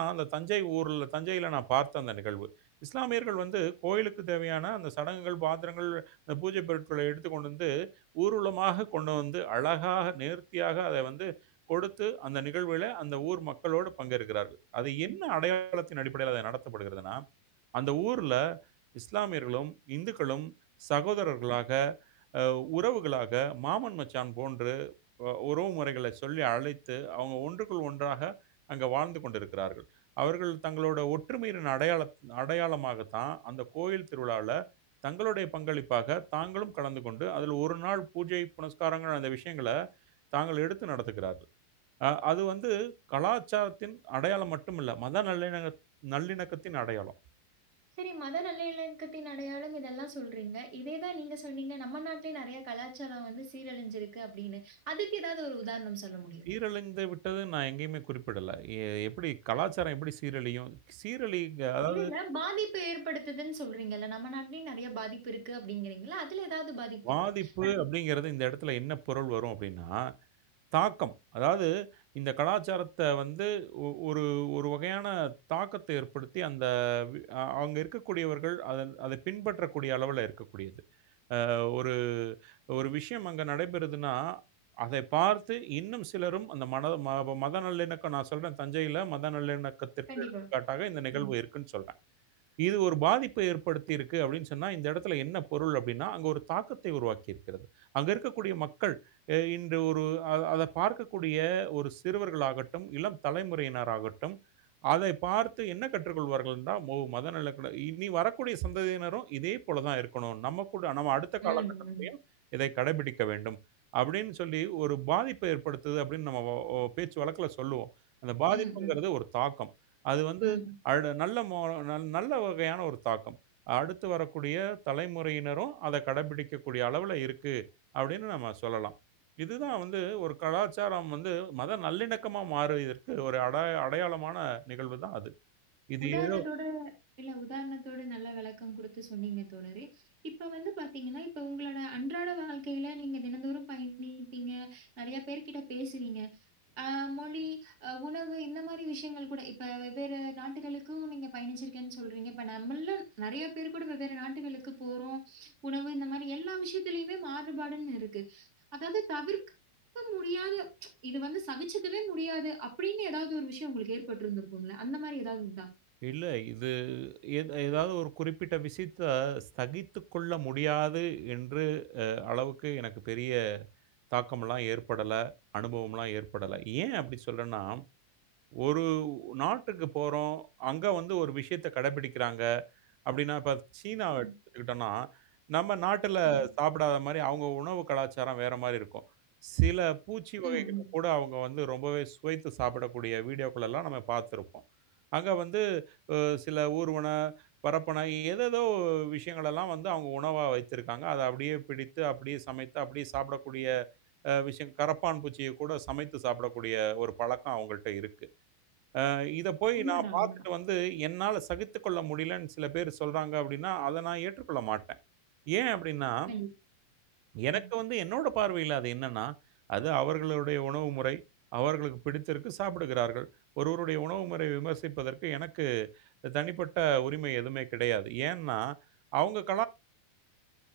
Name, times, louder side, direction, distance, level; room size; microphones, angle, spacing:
voice 1, 0.0-2.5 2.8-7.9 8.2-11.3 11.7-14.5 14.7-17.2 17.7-18.6 19.0-20.5 20.8-21.9 22.3-24.9 25.2-28.3 28.7-29.8 30.2-34.7 35.0-39.9 40.3-41.4 42.0-45.7 46.0-47.1 56.5-62.1 67.1-70.1 70.7-71.9 72.2-80.7 81.3-84.4 84.8-90.3 90.5-91.8 92.6-97.6 97.9-99.0 99.3-104.4 104.8-111.6 112.0-112.2 112.5-113.6 113.9-117.9 118.2-119.7 120.1-120.6 120.9-123.4 123.7-127.6 127.9-128.9 129.4-135.3 135.9-136.4 166.0-169.9 170.1-173.7 174.1-177.8 178.5-182.6 183.1-184.3 184.5-185.1 185.5-188.9 189.4-190.7 190.9-194.4 195.1-195.8 196.1-197.3 197.6-203.9 204.2-208.1 208.9-214.8 215.5-216.3 217.4-219.3 219.7-221.2 221.5-223.3 223.6-225.9 226.2-228.8 229.1-229.7, right 14 dB, 85° right, 2.4 m, -32 dB
voice 2, 48.0-56.5 61.9-67.2 67.4-67.7 90.1-90.5 91.1-91.3 111.4-112.1 118.5-119.0 120.4-120.7 136.0-136.9 137.2-139.9 140.2-146.3 146.8-159.4 159.9-160.7 161.0-165.7 184.2-184.3 186.2-186.5 190.4-190.9 209.7-210.4 216.3-216.5 217.5-217.7, right 3 dB, 30° right, 1.3 m, -37 dB
11.5 x 7.2 x 2.4 m
omnidirectional pair, 4.1 m